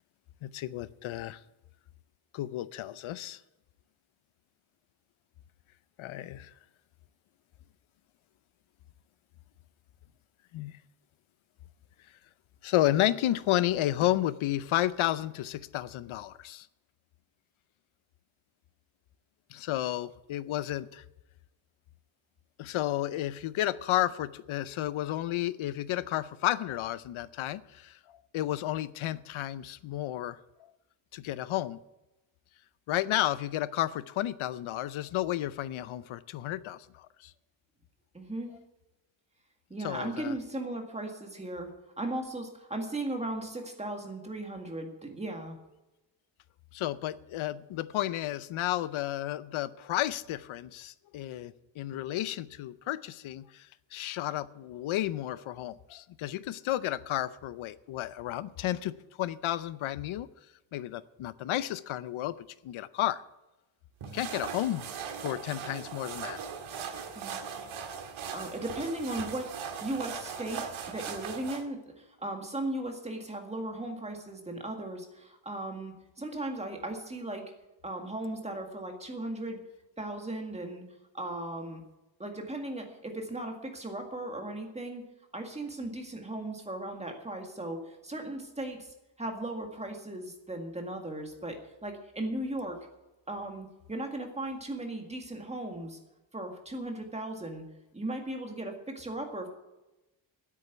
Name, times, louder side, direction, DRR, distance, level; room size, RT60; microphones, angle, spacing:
voice 1, 0.4-1.4 2.3-3.4 6.0-6.5 10.5-10.8 12.6-16.7 19.5-21.0 22.6-30.4 31.1-31.8 32.9-37.3 39.8-40.3 46.7-53.7 53.9-60.3 60.7-62.4 62.6-63.2 64.1-64.9 65.2-66.4, left 14 dB, 85° left, 16 dB, 0.7 m, -32 dB
voice 2, 38.1-38.6 39.7-41.7 42.0-45.6 67.2-67.4 67.9-68.0 68.3-77.5 77.8-79.6 80.0-80.8 81.1-81.8 82.2-85.0 85.3-92.8 93.3-96.0 96.3-97.6 97.9-99.5, right 1 dB, 15° right, 3 dB, 1.9 m, -37 dB
sound 1, 64.0-71.6, right 6 dB, 85° right, 1.9 m, -39 dB
10.0 x 8.6 x 9.4 m, 1.0 s
wide cardioid pair, 165°, 47 cm